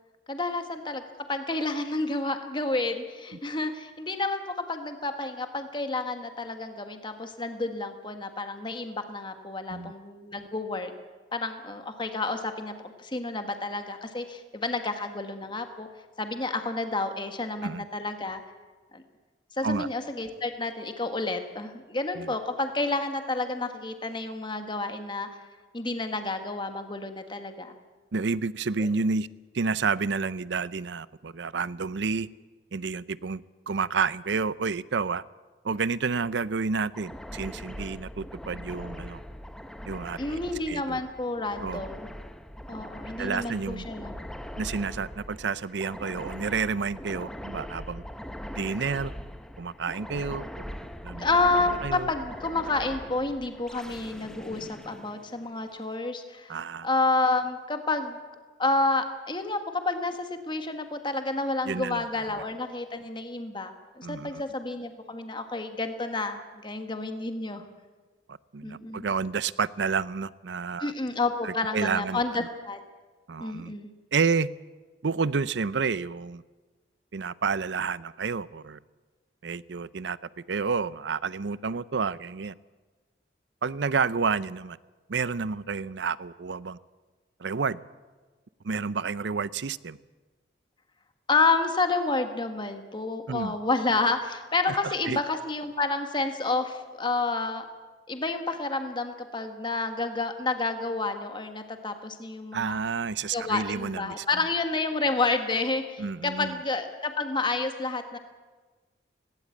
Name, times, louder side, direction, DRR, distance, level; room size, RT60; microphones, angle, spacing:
voice 1, 0.3-1.0 1.3-10.9 11.3-15.9 16.2-18.4 18.9-19.0 19.6-25.3 25.7-27.7 28.8-28.9 40.2-42.1 42.7-44.1 51.2-56.6 56.8-58.2 58.6-67.6 68.6-69.1 70.8-72.8 73.4-73.9 91.3-97.6 98.1-102.8 103.3-108.2, left 3 dB, 25° left, 7 dB, 1.5 m, -30 dB
voice 2, 28.1-29.3 29.5-32.3 32.7-35.2 35.6-39.2 39.9-40.4 40.7-41.0 41.6-41.8 43.2-43.9 44.6-48.0 48.6-49.1 49.6-50.6 51.0-51.3 51.5-52.1 56.5-56.9 61.7-62.4 64.0-64.4 68.3-70.9 71.4-72.2 73.3-73.7 74.1-74.5 75.0-76.4 77.1-78.8 79.4-80.2 80.5-82.5 83.6-84.8 85.1-86.8 87.4-87.8 88.6-90.0 93.3-93.5 94.7-95.2 102.5-104.2 106.0-106.6, right 5 dB, 75° right, 18 dB, 0.6 m, -30 dB
sound 1, 36.9-55.8, equal, 5° left, 1.0 m, -41 dB
18.0 x 17.5 x 8.5 m, 1.3 s
head